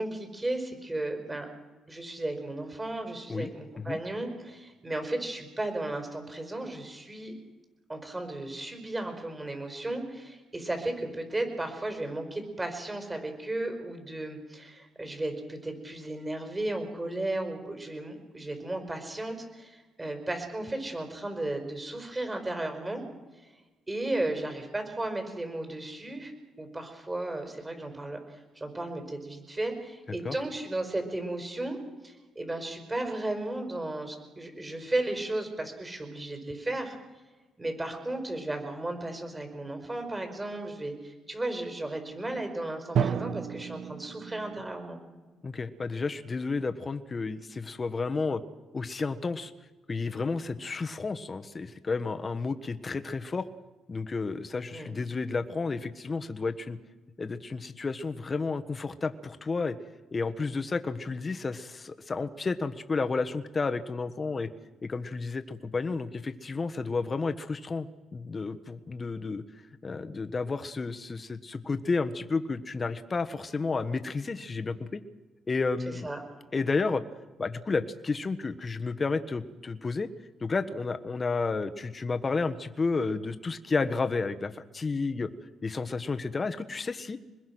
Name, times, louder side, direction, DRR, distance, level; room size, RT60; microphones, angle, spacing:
voice 1, 0.0-1.5 1.9-7.4 7.9-23.0 23.9-37.0 37.6-45.0 54.7-54.9 75.9-76.2, right 2 dB, 20° right, 5 dB, 5.7 m, -34 dB
Drum, 43.0-44.9, right 7 dB, 65° right, 1.2 m, -31 dB
voice 2, 45.4-48.4 48.7-49.5 49.9-53.4 53.9-56.8 57.2-59.7 60.1-64.5 64.9-69.4 69.8-75.0 75.5-76.1 76.5-77.0 77.4-80.1 80.4-85.3 85.6-87.2, left 4 dB, 30° left, 8 dB, 1.4 m, -31 dB
26.0 x 21.0 x 6.3 m, 1.3 s
cardioid pair, 90°, 0 cm